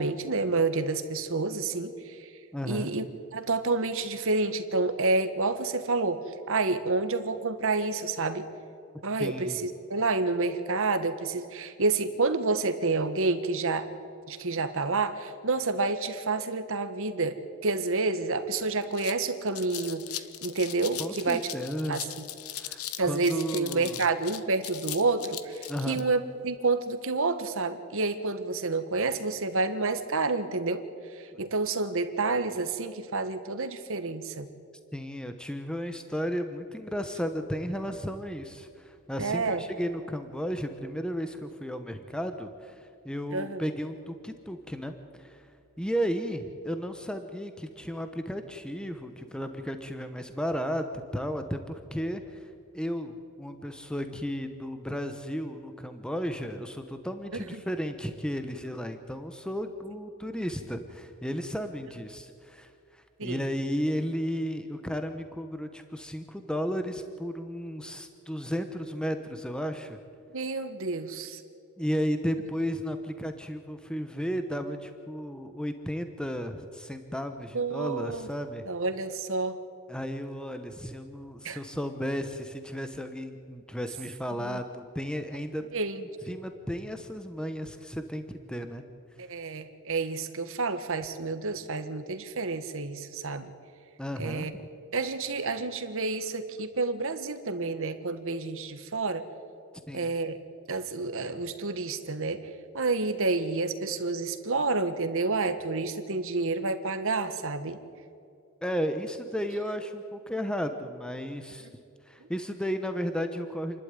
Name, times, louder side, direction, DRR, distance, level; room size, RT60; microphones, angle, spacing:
voice 1, 0.0-2.3 2.7-3.1 3.3-6.2 6.5-8.5 9.0-13.9 14.3-20.0 20.4-21.5 21.9-22.0 23.0-30.8 31.2-34.5 39.2-39.6 43.3-43.6 57.3-57.6 63.2-63.4 70.3-71.4 77.5-78.3 78.7-79.6 81.4-81.6 84.4-84.6 85.7-86.4 89.2-93.5 94.2-94.5 94.9-99.2 99.9-100.4 100.7-102.5 102.7-107.8, right 3 dB, 65° right, 9 dB, 1.6 m, -29 dB
voice 2, 2.5-2.9 9.2-9.6 21.0-22.0 22.5-24.0 25.7-26.0 31.3-31.4 34.9-45.5 45.8-50.8 51.1-70.0 71.8-78.6 79.9-85.6 86.3-88.9 94.0-94.5 99.9-100.1 108.6-111.7 112.0-113.8, equal, 5° left, 7 dB, 1.0 m, -34 dB
sound 1, 18.2-18.3 18.7-26.0, left 12 dB, 85° left, 1.1 m, -39 dB
28.0 x 12.0 x 9.6 m, 2.4 s
head